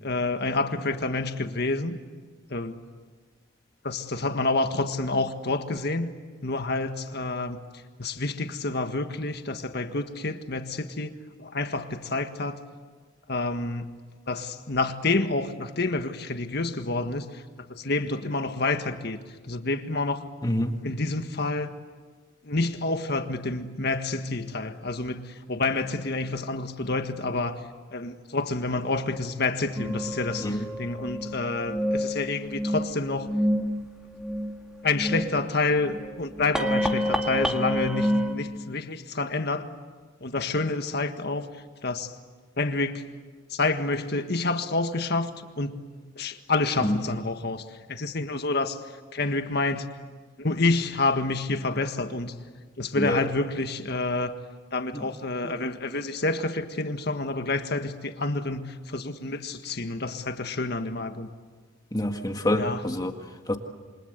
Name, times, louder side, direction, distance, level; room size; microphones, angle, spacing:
voice 1, 0.0-2.0 2.5-2.8 3.8-6.1 6.4-7.7 8.0-11.1 11.4-12.6 13.3-13.9 14.3-19.2 19.5-20.3 20.8-21.7 22.4-27.6 27.9-33.3 34.8-39.7 40.2-41.5 41.8-42.1 42.6-43.0 43.5-45.8 46.1-48.8 49.1-49.9 50.4-52.3 52.8-54.4 54.7-61.3 62.5-62.9, left 3 dB, 60° left, 1.7 m, -28 dB
voice 2, 20.4-20.8 30.4-30.6 46.8-47.0 53.0-53.2 61.9-63.1 63.5-63.6, left 1 dB, 20° left, 1.8 m, -26 dB
sound 1, 29.8-38.3, equal, 5° right, 1.9 m, -29 dB
28.0 x 25.0 x 8.1 m
head